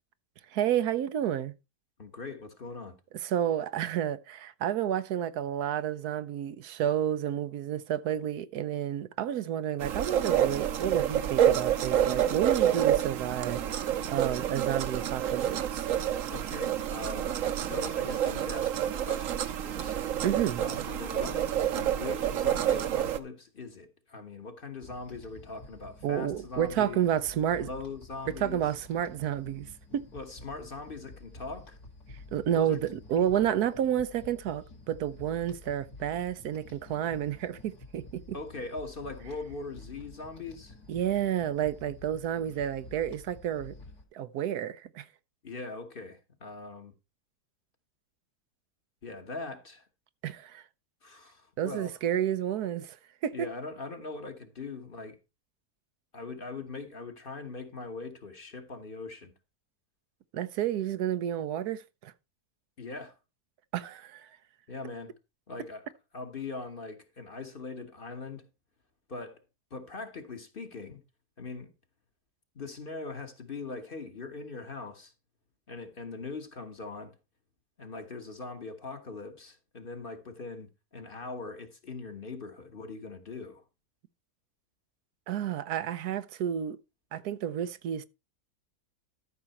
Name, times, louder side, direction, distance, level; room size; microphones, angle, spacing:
voice 1, 0.5-1.5 3.2-13.6 14.1-15.9 20.2-20.7 26.0-27.7 28.4-30.1 32.3-38.4 40.9-43.7 44.1-45.1 50.2-50.6 51.6-53.0 53.2-53.3 60.3-62.1 63.7-64.3 85.3-86.8 87.1-88.1, right 10 dB, 80° right, 1.2 m, -30 dB
voice 2, 2.0-3.0 16.3-17.3 17.6-20.0 20.6-27.1 27.6-28.7 30.1-31.8 32.5-32.8 33.2-33.4 38.3-40.8 45.4-46.9 49.0-49.9 51.0-52.0 53.3-55.2 56.1-59.3 62.8-63.2 64.7-65.1 65.5-65.9 66.1-68.5 69.1-69.4 69.7-71.0 71.4-71.7 72.5-75.1 75.7-77.1 77.8-83.6, left 3 dB, 40° left, 1.4 m, -41 dB
sound 1, 9.8-23.2, right 10 dB, 60° right, 1.1 m, -28 dB
sound 2, 24.8-44.0, left 2 dB, 80° left, 3.3 m, -50 dB
13.0 x 6.1 x 4.2 m
omnidirectional pair, 1.6 m